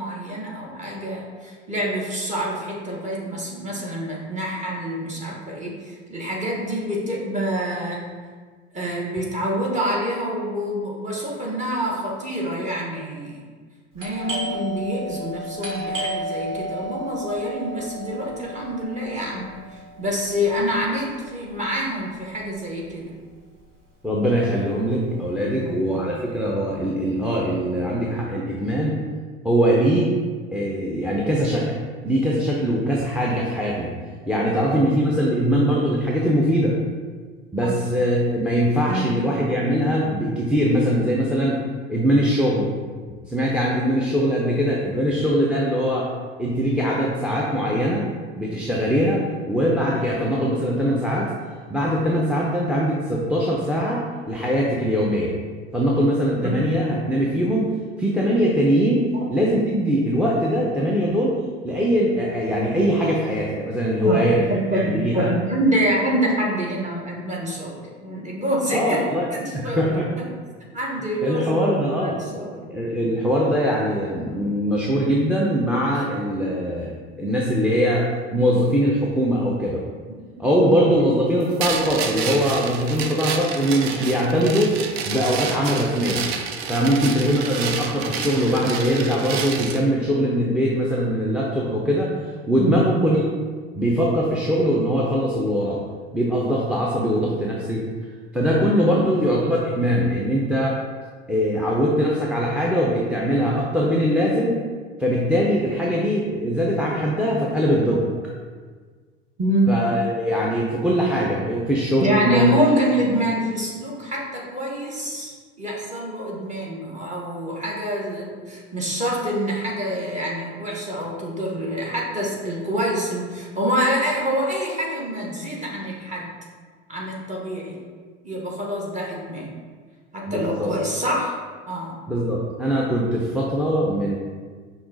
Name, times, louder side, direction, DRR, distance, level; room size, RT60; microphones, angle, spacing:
voice 1, 0.0-8.0 8.7-13.4 13.9-19.5 20.0-23.1 25.5-26.2 37.6-37.8 38.9-39.1 56.4-56.5 59.2-59.3 64.0-64.2 64.5-69.0 69.3-70.3 70.7-72.7 80.1-80.2 80.6-80.7 92.6-92.8 98.9-99.0 109.4-109.6 112.0-126.3 126.9-127.8 128.2-129.5 130.1-131.4 131.7-131.9, equal, 20° right, -3 dB, 1.3 m, -26 dB
Doorbell, 13.9-23.3 23.6-23.7 24.3-24.7 25.0-26.4, equal, 85° right, 1.3 m, -33 dB
voice 2, 24.0-28.9 29.4-30.1 30.5-31.7 32.0-33.9 34.3-36.8 37.5-41.6 41.9-42.7 43.3-46.1 46.4-48.1 48.3-51.3 51.7-55.3 55.7-57.7 58.0-59.0 59.3-61.4 61.6-64.4 64.7-65.3 68.7-69.3 69.5-70.1 71.2-72.2 72.7-78.0 78.3-79.8 80.4-84.7 85.0-86.2 86.7-92.1 92.5-93.2 93.8-95.8 96.1-97.8 98.3-100.8 101.3-104.5 105.0-108.0 109.7-112.5 130.3-130.7 132.1-134.2, equal, 5° right, -4 dB, 0.5 m, -21 dB
sound 1, 81.6-89.8, right 6 dB, 60° right, 0.6 m, -29 dB
5.7 x 2.4 x 3.8 m, 1.5 s
figure-of-eight pair, 75°, 36 cm